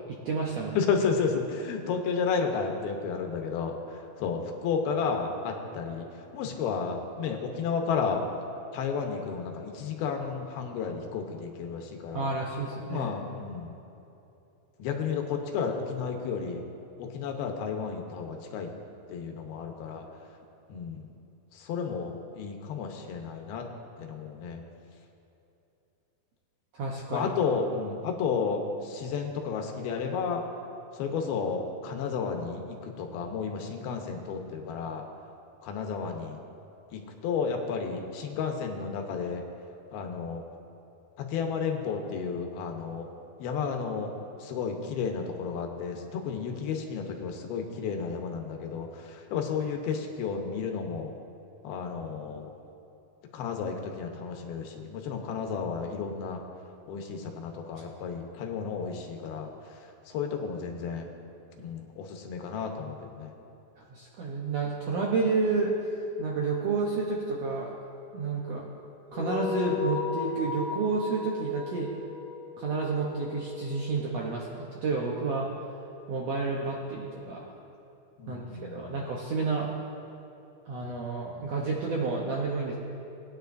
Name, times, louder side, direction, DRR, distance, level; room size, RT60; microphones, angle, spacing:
voice 1, 0.1-0.8 12.1-13.1 26.7-27.3 63.8-65.7 66.2-67.7 68.1-68.6 69.1-71.9 72.6-75.5 76.1-77.5 78.3-79.7 80.7-82.7, right 4 dB, 75° right, -3 dB, 1.5 m, -30 dB
voice 2, 0.7-8.2 8.7-12.3 12.9-13.7 14.8-16.6 17.0-18.7 19.1-20.1 20.7-21.1 21.5-23.7 24.0-24.6 27.1-30.4 30.9-35.1 35.6-36.4 36.9-39.4 39.9-40.4 41.2-43.1 43.4-51.1 51.6-52.5 53.3-56.4 56.9-61.1 61.6-63.3 78.2-79.0, left 5 dB, 90° left, 3 dB, 2.9 m, -32 dB
sound 1, 69.1-73.9, left 6 dB, 60° left, 1.4 m, -35 dB
19.0 x 9.7 x 2.6 m, 2.9 s
omnidirectional pair, 4.2 m